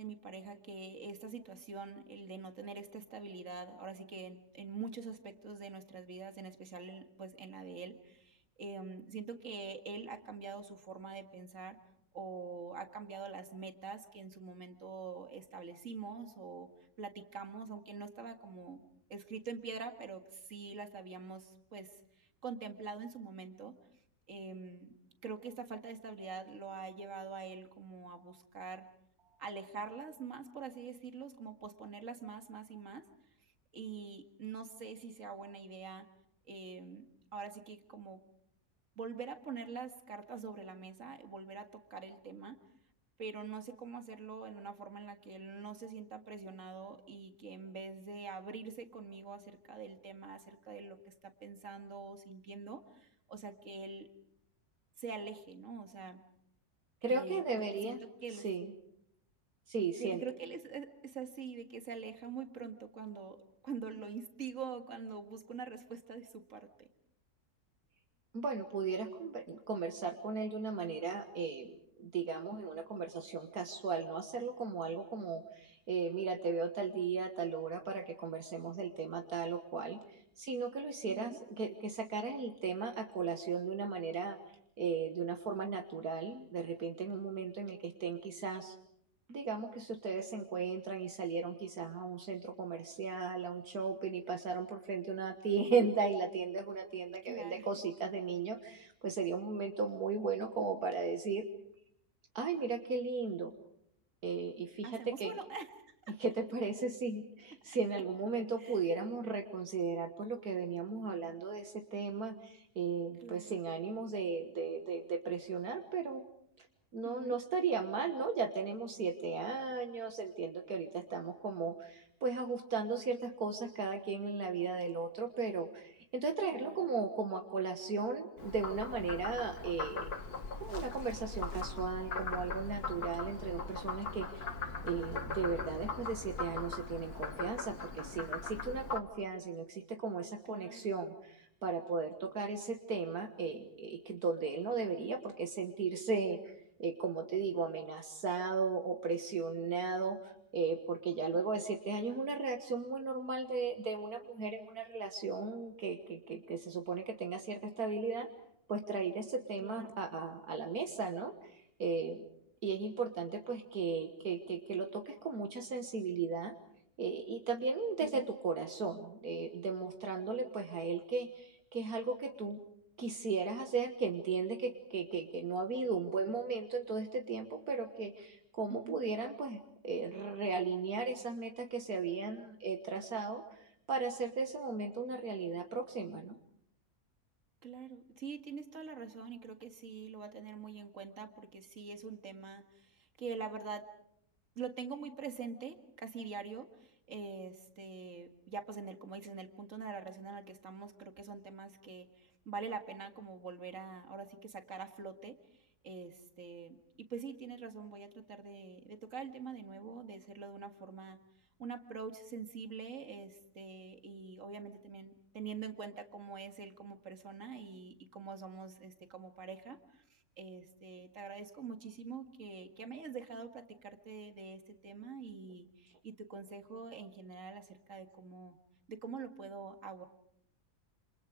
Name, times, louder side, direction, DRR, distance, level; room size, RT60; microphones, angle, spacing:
voice 1, 0.0-11.8 12.1-16.7 17.0-18.8 19.1-23.7 24.3-24.9 25.2-28.9 29.4-33.0 33.7-36.1 36.5-37.0 37.3-38.2 39.0-42.6 43.2-54.1 55.0-56.2 57.1-58.5 60.0-63.4 63.6-66.9 81.0-81.4 97.2-97.7 104.8-105.7 106.1-106.2 108.6-108.8 113.2-113.6 117.0-117.4 126.5-126.9 140.5-140.9 159.6-159.9 168.0-168.2 178.7-179.0 187.6-193.9 194.6-205.4 205.8-206.8 207.1-211.2 211.6-228.6 228.9-230.0, right 5 dB, 55° right, 7 dB, 2.2 m, -45 dB
voice 2, 57.0-58.0 58.4-58.7 59.7-60.2 68.3-84.4 84.8-88.7 89.3-101.4 102.4-103.5 104.2-105.3 106.1-116.2 116.6-116.7 116.9-130.1 130.6-134.5 134.8-146.5 146.8-158.3 158.7-162.2 162.6-166.5 167.0-172.6 173.0-186.4, right 5 dB, 75° right, 7 dB, 2.0 m, -36 dB
Frog, 128.4-139.0, left 4 dB, 80° left, 2.3 m, -40 dB
28.5 x 27.5 x 5.0 m, 0.70 s
omnidirectional pair, 1.6 m